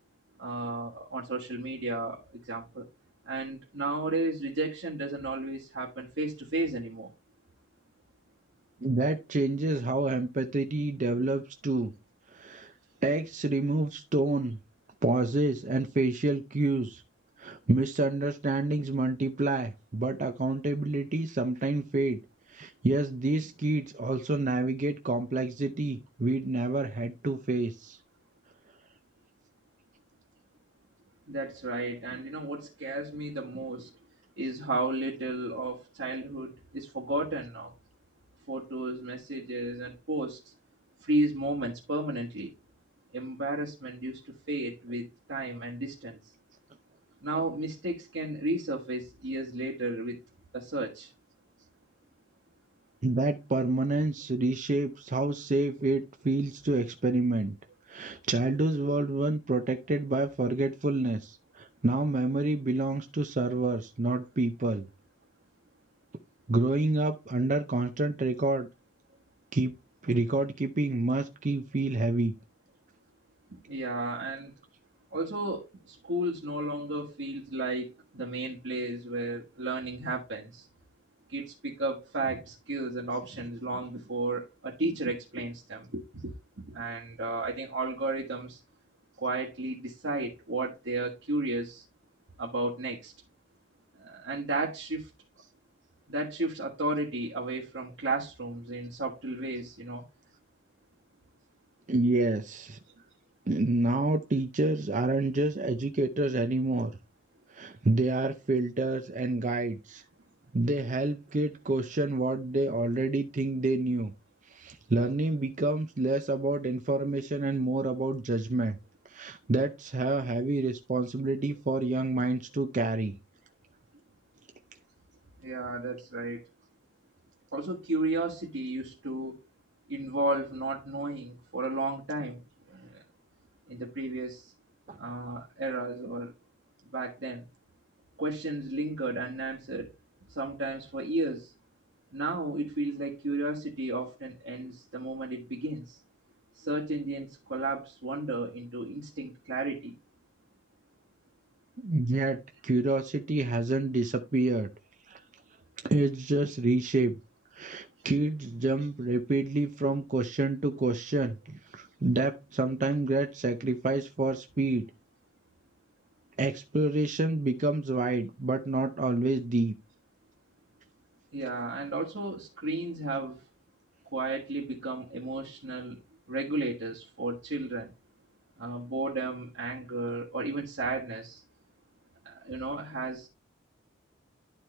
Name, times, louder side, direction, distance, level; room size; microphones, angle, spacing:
voice 1, 0.4-2.2 2.5-2.8 3.3-7.1 31.3-33.9 34.4-37.7 38.5-40.4 41.0-42.5 43.1-44.2 44.5-46.2 47.2-50.2 50.5-51.1 73.7-74.5 75.1-80.7 81.3-86.3 86.7-88.6 89.2-91.8 92.4-93.1 94.0-95.1 96.1-100.0 125.4-126.4 127.5-129.3 129.9-132.4 132.7-132.9 133.7-134.5 135.0-136.3 136.9-137.5 138.2-139.9 140.3-141.5 142.1-146.0 146.6-149.9 171.3-173.4 174.1-176.0 176.3-177.9 178.6-181.4 182.2-183.3, right 2 dB, 75° right, 1.6 m, -33 dB
voice 2, 8.8-11.9 12.3-12.7 13.0-14.6 15.0-17.0 17.4-22.2 22.5-28.0 53.0-57.6 57.9-64.9 66.5-68.7 69.5-69.7 70.0-72.3 101.9-102.8 103.5-106.9 107.5-110.0 110.5-114.1 114.5-118.8 119.1-123.2 134.9-135.0 151.8-154.7 155.1-155.2 155.8-157.1 157.5-164.9 166.4-169.7, right 2 dB, 40° right, 0.6 m, -28 dB
11.5 x 4.5 x 3.2 m
head